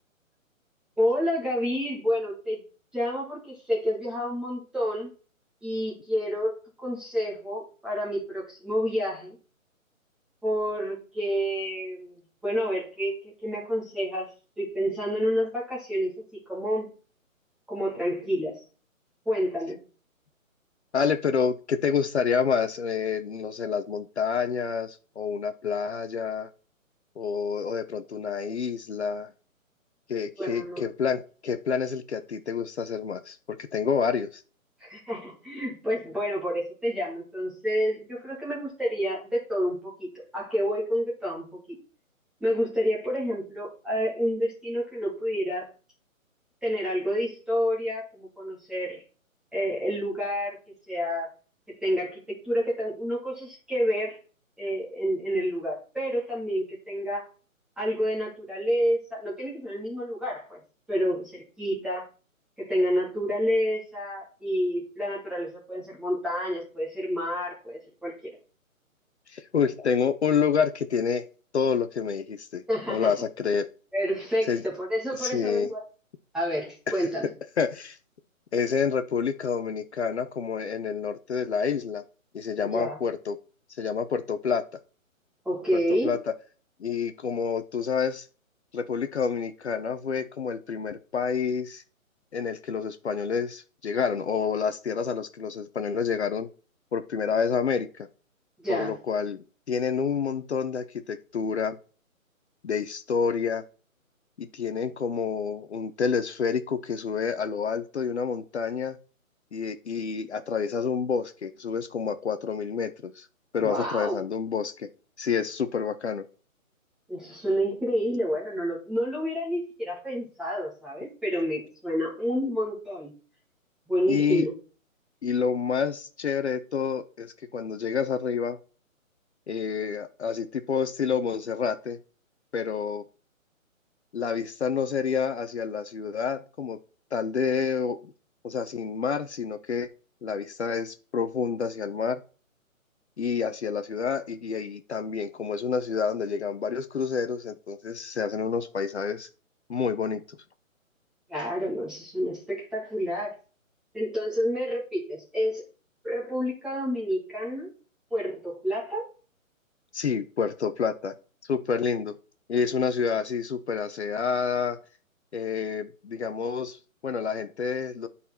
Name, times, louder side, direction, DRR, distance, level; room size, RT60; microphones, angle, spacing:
voice 1, 1.0-2.6 2.9-5.1 5.6-9.4 10.4-13.2 13.4-14.3 14.6-16.9 17.7-18.6 19.2-19.8 30.4-30.9 34.8-41.6 42.4-45.7 46.6-49.0 49.5-50.6 50.9-51.3 51.7-54.2 54.6-57.2 57.8-60.6 60.9-62.1 62.6-68.1 72.7-73.1 73.9-75.8 76.3-77.3 82.7-83.0 85.4-86.1 98.6-98.9 113.6-114.2 117.1-123.1 123.9-124.5 151.3-153.3 153.9-155.6 156.0-157.7 158.1-159.1, equal, ahead, -5 dB, 1.2 m, -29 dB
voice 2, 20.9-26.5 27.2-29.3 30.1-33.4 33.7-34.4 69.3-71.2 71.5-72.6 72.9-73.7 74.5-74.6 75.2-75.7 76.9-77.0 77.6-78.0 78.5-82.0 82.3-83.4 83.8-84.6 85.7-86.2 86.8-88.3 88.7-91.8 92.3-96.5 96.9-98.1 98.7-101.8 102.6-103.6 104.4-109.0 109.5-113.3 113.5-114.9 115.2-116.2 124.1-124.5 125.2-128.6 129.5-132.0 132.5-133.0 134.1-136.8 137.1-138.1 138.4-139.9 140.2-142.2 143.2-149.3 149.7-150.2 159.9-161.1 161.5-162.2 162.5-164.8 165.3-168.1, left 6 dB, 55° left, 10 dB, 0.8 m, -28 dB
10.0 x 4.2 x 4.3 m, 0.38 s
figure-of-eight pair, 155°, 42 cm